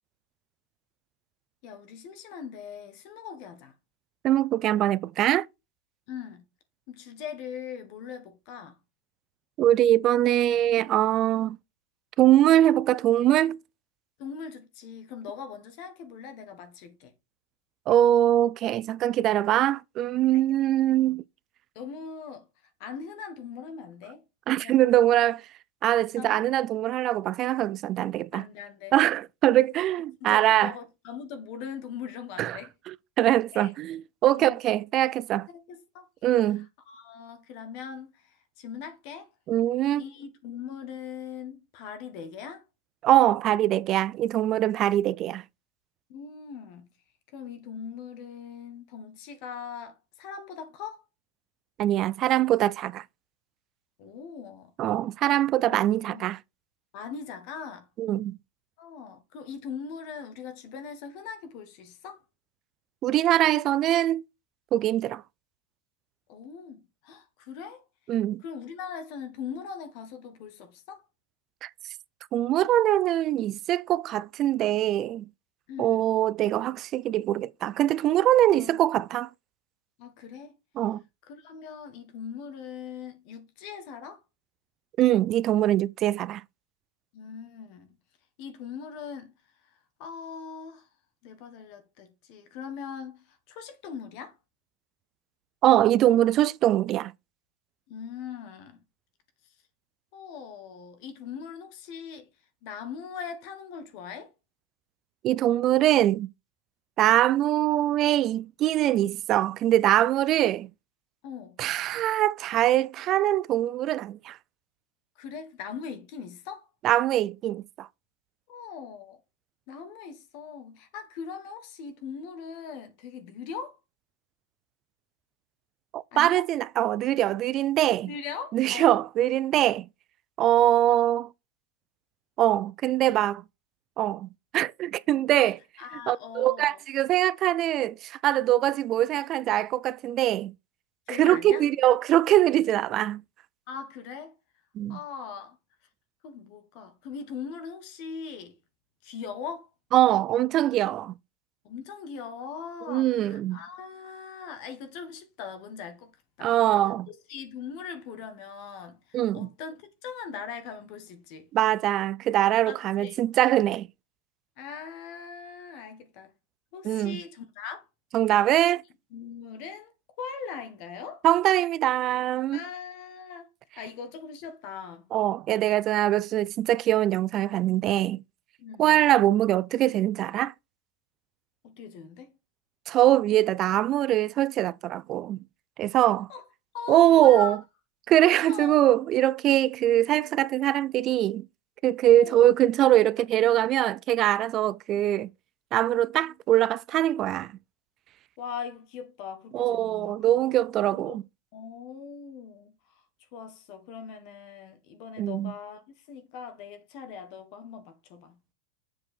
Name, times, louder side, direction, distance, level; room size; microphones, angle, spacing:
voice 1, 1.6-3.7 6.1-6.4 6.9-8.8 14.2-17.1 20.3-20.4 21.7-22.5 22.8-24.2 24.6-25.0 26.2-26.4 28.3-28.9 30.2-32.7 33.5-33.7 34.4-34.5 35.5-36.1 36.9-39.3 40.0-42.6 46.1-46.9 47.3-51.0 54.0-54.7 55.6-56.3 56.9-57.9 58.8-62.2 66.3-67.8 68.4-71.0 75.7-76.1 78.5-78.8 80.0-80.5 81.3-84.2 87.1-87.9 88.4-89.3 90.0-90.9 91.2-94.4 97.9-98.8 100.1-102.3 102.6-104.3 111.2-111.6 115.2-116.7 118.5-119.2 119.7-123.8 126.1-126.4 128.1-129.0 135.8-136.8 141.1-141.7 143.7-144.3 144.9-145.6 146.2-148.6 149.0-149.7 151.6-156.1 156.4-156.5 156.8-161.5 162.7-163.2 164.6-166.3 166.7-167.9 169.1-169.9 170.2-171.2 172.5-173.5 173.8-175.1 178.6-179.0 181.6-182.3 186.3-186.4 186.7-187.6 188.2-188.8 192.1-192.4 194.9-195.0 198.4-200.4 200.9-201.2 201.5-202.7 203.3-205.8 206.1-208.4, left 7 dB, 50° left, 1.5 m, -40 dB
voice 2, 4.2-5.5 9.6-11.6 12.2-13.6 17.9-21.2 24.5-25.4 25.8-28.4 28.9-30.7 32.4-32.6 33.2-35.5 36.2-36.7 39.5-40.0 43.0-45.4 51.8-53.0 54.8-56.4 58.0-58.4 63.0-64.2 64.7-65.2 68.1-68.4 71.6-71.7 72.3-75.3 75.8-79.3 80.8-81.0 85.0-86.4 95.6-97.1 105.2-106.3 107.0-110.7 111.6-114.4 116.8-117.9 125.9-128.1 128.5-129.9 130.4-131.3 132.4-133.4 134.0-135.6 136.1-140.5 141.1-143.2 144.8-145.0 149.9-151.2 152.9-153.6 156.4-157.1 159.1-159.5 161.5-163.9 166.8-167.2 168.1-168.8 171.2-172.6 175.1-178.2 178.8-180.5 182.9-185.4 185.8-186.3 186.9-187.6 188.1-191.4 191.8-195.3 195.7-197.5 199.5-201.2 205.2-205.5, right 13 dB, 35° right, 0.3 m, -23 dB
7.5 x 4.7 x 4.4 m
supercardioid pair, 150°, 0 cm